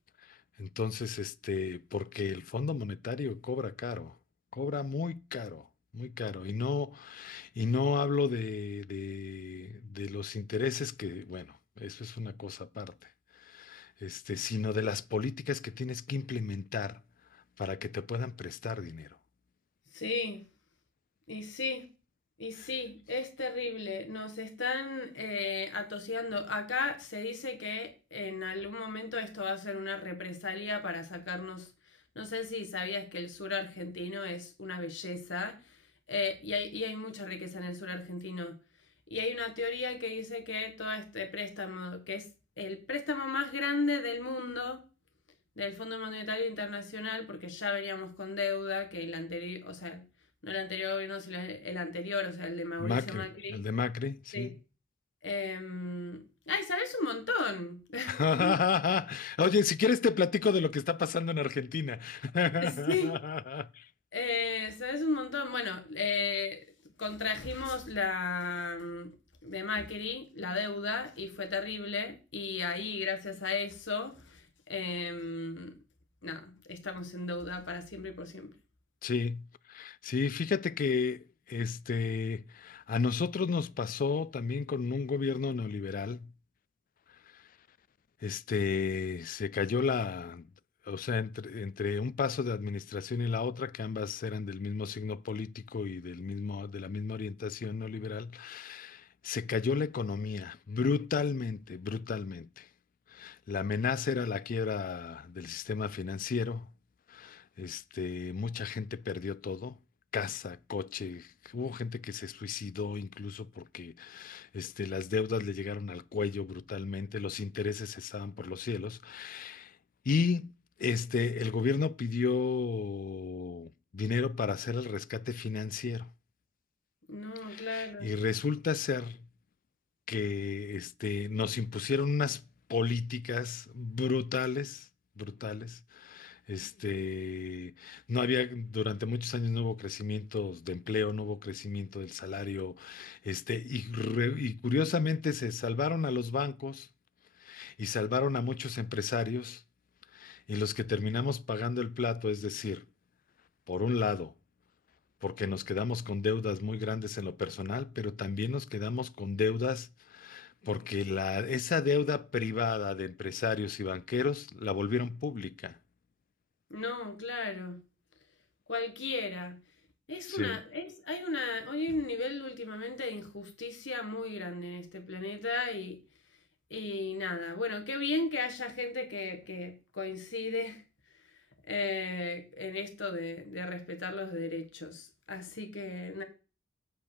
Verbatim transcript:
Entonces, este, porque el Fondo Monetario cobra caro, cobra muy caro, muy caro. Y no, y no hablo de, de, de los intereses que, bueno, eso es una cosa aparte, este, sino de las políticas que tienes que implementar para que te puedan prestar dinero. Sí, y sí, y sí, es terrible. Nos están eh, atoseando. Acá se dice que en algún momento esto va a ser una represalia para sacarnos. No sé si sabías que el sur argentino es una belleza eh, y, hay, y hay mucha riqueza en el sur argentino. Y hay una teoría que dice que todo este préstamo, que es el préstamo más grande del mundo, del Fondo Monetario Internacional, porque ya veníamos con deuda, que el anterior, o sea, no el anterior gobierno, sino el anterior, o sea, el de Mauricio Macri. Macri. El de Macri, sí. sí. Eh, ay, sabes un montón. Oye, si quieres te platico de lo que está pasando en Argentina. Sí. Eh, sabes un montón. Bueno, eh, contrajimos la de Macri, la deuda, y fue terrible. Y ahí, gracias a eso, eh, nada, estamos en deuda para siempre y por siempre. Sí, sí, fíjate que este, a nosotros nos pasó también con un gobierno neoliberal. Este, se cayó la, o sea, entre, entre un paso de administración y la otra, que ambas eran del mismo signo político y del mismo, de la misma orientación neoliberal, se cayó la economía brutalmente, brutalmente. La amenaza era la quiebra del sistema financiero. Este, mucha gente perdió todo, casa, coche, hubo gente que se suicidó incluso porque este, las deudas le llegaron al cuello brutalmente, los intereses estaban por los cielos y este, el gobierno pidió dinero para hacer el rescate financiero. No, claro. Y resulta ser que este, nos impusieron unas políticas brutales, brutales. Este, no había, durante muchos años no hubo crecimiento de empleo, no hubo crecimiento del salario, este, y, re- y curiosamente se salvaron a los bancos y salvaron a muchos empresarios, y los que terminamos pagando el plato, es decir, por un lado, porque nos quedamos con deudas muy grandes en lo personal, pero también nos quedamos con deudas porque la, esa deuda privada de empresarios y banqueros la volvieron pública. No, claro. Cualquiera. Es Sí, una, es, hay una, hoy hay un nivel últimamente de injusticia muy grande en este planeta y, y nada. Bueno, qué bien que haya gente que, que coincide eh, en esto de, de respetar los derechos. Así que, na-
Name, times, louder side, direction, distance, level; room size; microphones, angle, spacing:
voice 1, 0.3-4.1 4.5-5.7 5.9-12.9 13.5-17.0 17.6-19.1 22.6-22.7 52.8-54.5 58.1-63.9 79.0-86.3 87.3-87.4 88.2-90.5 90.9-102.7 103.1-106.7 107.1-109.8 110.1-119.7 120.1-120.5 120.8-126.1 127.4-129.2 130.1-132.4 132.7-134.9 135.2-146.9 147.4-149.6 150.1-152.9 153.7-154.3 155.2-165.8 170.3-170.6, left 5 dB, 45° left, 0.4 m, -33 dB
voice 2, 19.9-20.4 21.3-21.9 22.4-31.7 32.2-35.6 36.1-38.5 39.1-42.3 42.6-44.8 45.6-50.0 50.4-53.6 54.3-54.5 55.2-58.1 58.4-58.6 62.6-63.1 64.1-66.6 67.0-69.1 69.4-74.4 74.7-75.7 76.2-78.5 127.1-128.1 166.7-167.8 168.7-169.6 170.1-176.0 176.7-180.8 181.7-186.2, left 4 dB, 70° left, 1.7 m, -35 dB
8.2 x 5.2 x 6.5 m
head